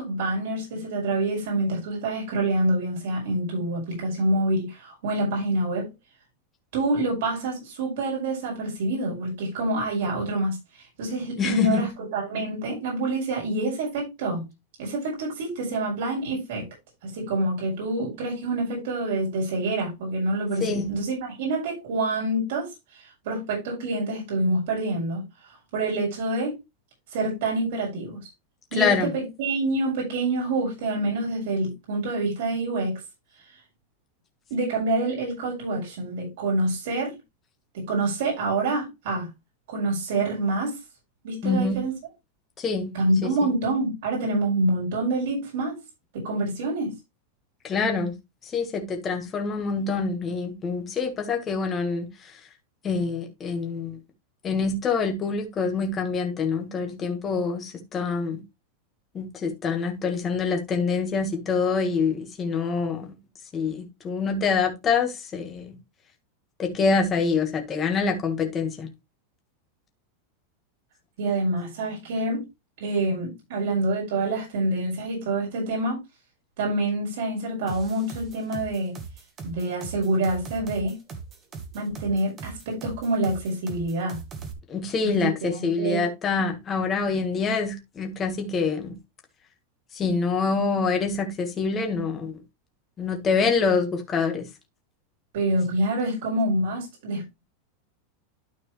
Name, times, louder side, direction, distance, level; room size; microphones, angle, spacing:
voice 1, 0.0-5.9 6.7-14.4 14.8-16.7 17.0-25.2 25.7-26.5 27.1-28.3 28.7-32.9 34.5-37.1 37.7-39.3 39.7-40.8 41.2-41.9 42.9-45.8 46.1-46.9 71.2-72.4 72.8-76.0 76.6-78.9 79.4-81.0 81.7-84.2 85.0-85.1 85.4-86.0 95.3-97.4, right 2 dB, 60° right, 5.4 m, -27 dB
voice 2, 11.4-11.8 20.6-20.9 28.7-29.1 41.4-41.8 42.6-42.9 43.2-43.5 47.6-48.1 48.4-52.4 52.8-54.0 54.4-58.4 59.1-63.2 63.5-65.7 66.6-68.9 84.7-89.0 89.9-92.4 93.0-94.5, left 4 dB, 15° left, 1.6 m, -26 dB
sound 1, 77.7-84.5, right 5 dB, 20° right, 1.4 m, -39 dB
12.5 x 4.5 x 3.2 m
supercardioid pair, 175°, 0 cm